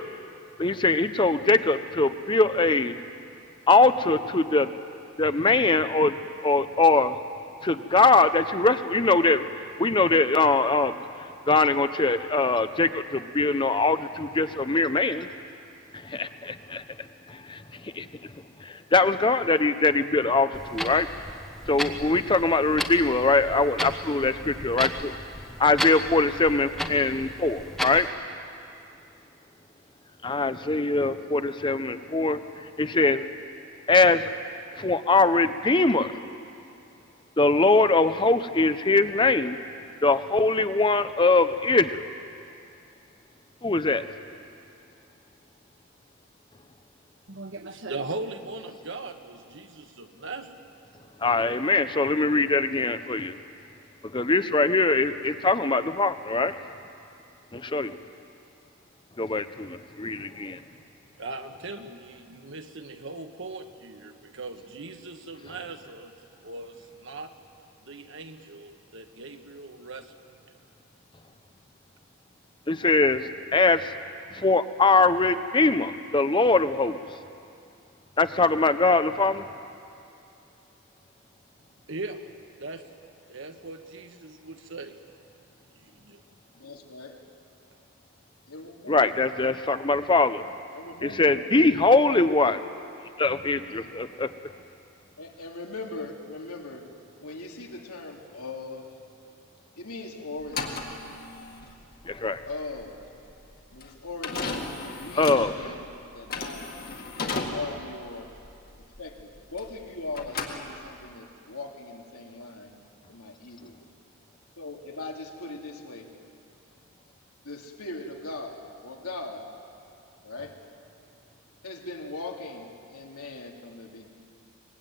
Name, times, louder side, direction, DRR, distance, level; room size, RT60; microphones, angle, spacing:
voice 1, 0.6-3.0 3.7-4.7 5.2-6.2 6.4-7.2 7.6-9.5 9.8-11.0 11.5-15.3 15.9-16.8 17.3-18.1 18.6-21.1 21.7-25.2 25.6-28.1 30.2-33.3 33.9-34.3 34.8-36.2 37.4-39.6 40.0-42.1 43.6-44.1 51.2-53.4 54.1-56.6 57.5-58.0 59.2-60.6 72.7-74.0 74.3-77.0 78.2-79.5 88.9-90.5 91.0-92.6 93.2-94.3 102.1-102.4 105.1-105.5, left 3 dB, 20° left, 12 dB, 0.6 m, -22 dB
Clock, 20.5-28.1, equal, ahead, 1.0 m, -35 dB
voice 2, 47.3-50.6 60.7-60.8 61.2-66.1 66.4-67.3 67.8-70.1 81.9-82.2 82.6-82.9 83.3-85.0 85.7-86.2, right 3 dB, 55° right, 6 dB, 1.4 m, -39 dB
voice 3, 86.5-87.2 88.5-89.1 90.7-91.4 91.7-92.4 93.7-93.9 95.2-96.9 97.2-98.9 99.8-100.8 102.4-103.0 103.7-105.9 106.1-106.6 107.2-108.3 109.0-112.7 113.1-113.8 114.6-116.1 117.4-119.5 120.2-120.5 121.6-124.1, left 2 dB, 85° left, 1 dB, 2.9 m, -39 dB
sound 1, 100.4-109.8 110.1-111.1, left 3 dB, 40° left, 2.0 m, -35 dB
24.0 x 21.5 x 9.3 m, 2.6 s
head